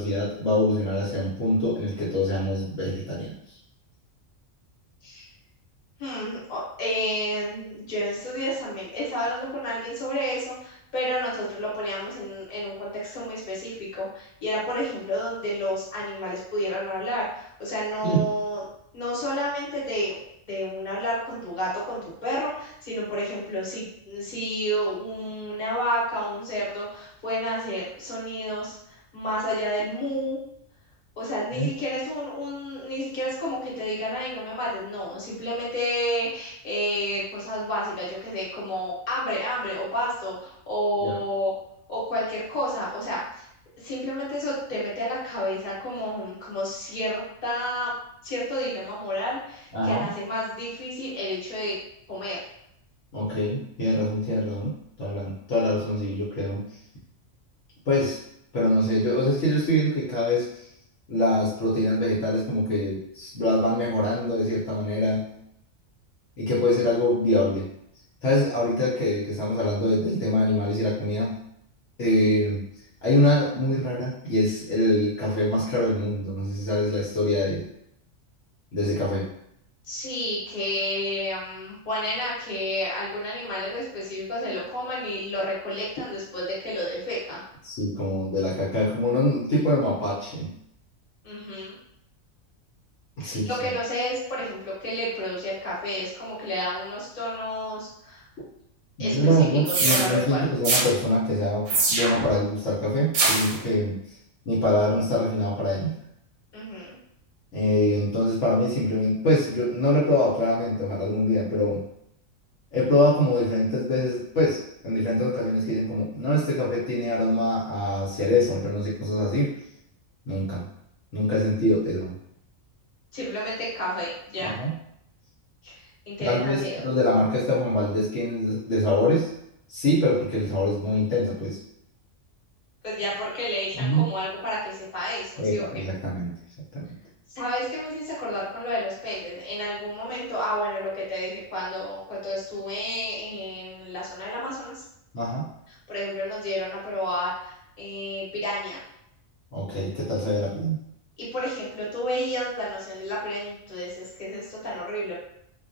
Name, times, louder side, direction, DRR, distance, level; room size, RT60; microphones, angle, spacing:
voice 1, 0.0-3.3 18.0-18.2 31.5-31.7 41.0-41.2 49.7-50.1 53.1-54.7 55.0-56.6 57.9-58.2 58.5-60.7 61.1-65.2 66.4-67.7 68.2-71.4 72.0-72.6 73.0-77.7 78.7-79.3 87.6-90.5 93.2-93.5 99.0-104.2 104.5-105.9 107.5-111.8 112.7-119.5 120.3-120.6 121.1-122.1 124.4-124.8 126.2-129.3 129.7-131.6 133.8-134.1 135.4-136.4 136.7-136.9 145.1-145.5 149.5-150.8, left 1 dB, 70° left, -6 dB, 0.9 m, -24 dB
voice 2, 6.0-18.6 18.9-20.2 20.5-30.4 31.2-41.5 41.9-43.5 43.8-47.9 48.2-51.8 52.1-52.4 79.8-87.4 91.2-91.7 93.2-98.2 99.0-100.5 106.5-107.0 123.1-124.5 125.6-125.7 126.1-126.8 132.8-135.8 137.3-144.8 145.9-148.8 151.2-155.1, equal, 40° left, -6 dB, 0.9 m, -30 dB
sound 1, 99.7-100.1 100.6-100.9 101.7-102.3 103.1-103.6, right 3 dB, 70° right, 0.9 m, -22 dB
2.3 x 2.1 x 2.5 m, 0.74 s
omnidirectional pair, 1.4 m